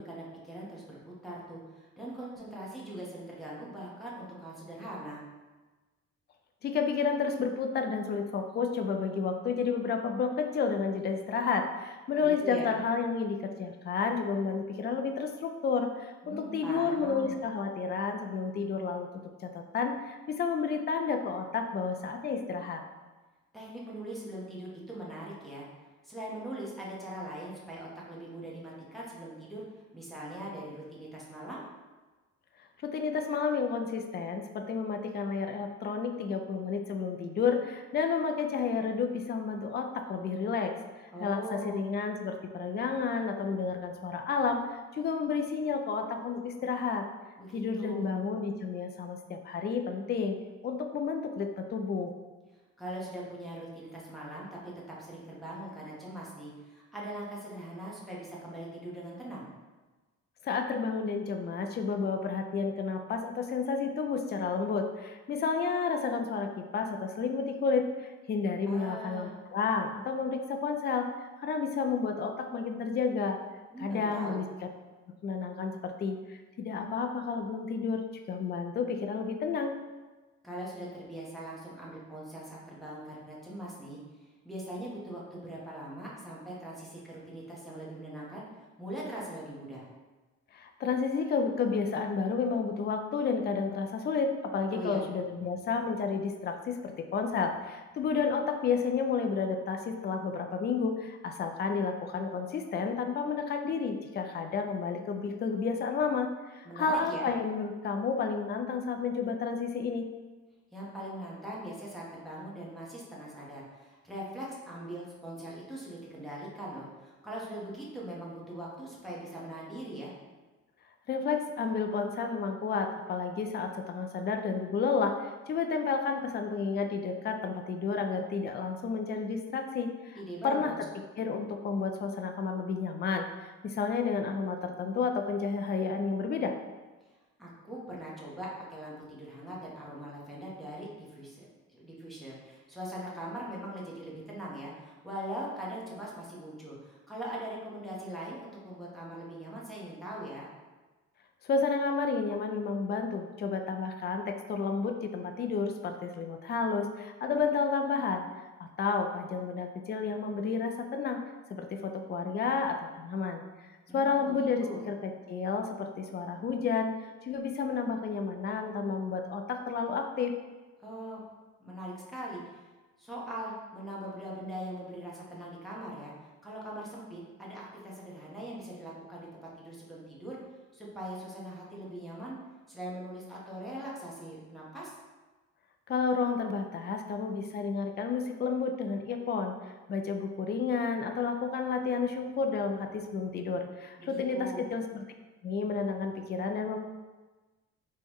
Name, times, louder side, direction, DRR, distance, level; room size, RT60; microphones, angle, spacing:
voice 1, 0.0-5.2 12.2-12.7 16.2-17.4 23.5-25.7 26.0-29.6 29.9-31.6 41.1-41.9 47.4-48.2 52.8-59.5 68.6-69.4 73.7-74.4 80.4-89.9 94.7-95.0 106.6-107.3 110.7-120.1 130.1-130.8 137.4-150.5 163.9-164.3 164.6-164.8 170.8-171.2 171.6-172.6 173.0-180.4 180.7-182.4 182.7-184.9 194.0-194.6, right 1 dB, ahead, -6 dB, 1.1 m, -41 dB
voice 2, 6.6-19.1 19.4-22.8 32.8-40.7 41.2-47.1 47.5-50.4 50.6-52.1 60.4-71.1 71.4-73.4 73.8-74.4 75.2-78.0 78.3-79.7 90.5-110.1 121.1-130.7 131.2-136.5 151.4-158.3 158.6-161.2 161.5-166.9 167.2-170.3 185.9-189.5 189.9-195.0 195.4-196.8, left 5 dB, 35° left, 5 dB, 0.4 m, -31 dB
3.7 x 3.1 x 3.0 m, 1.2 s
cardioid pair, 90°, 30 cm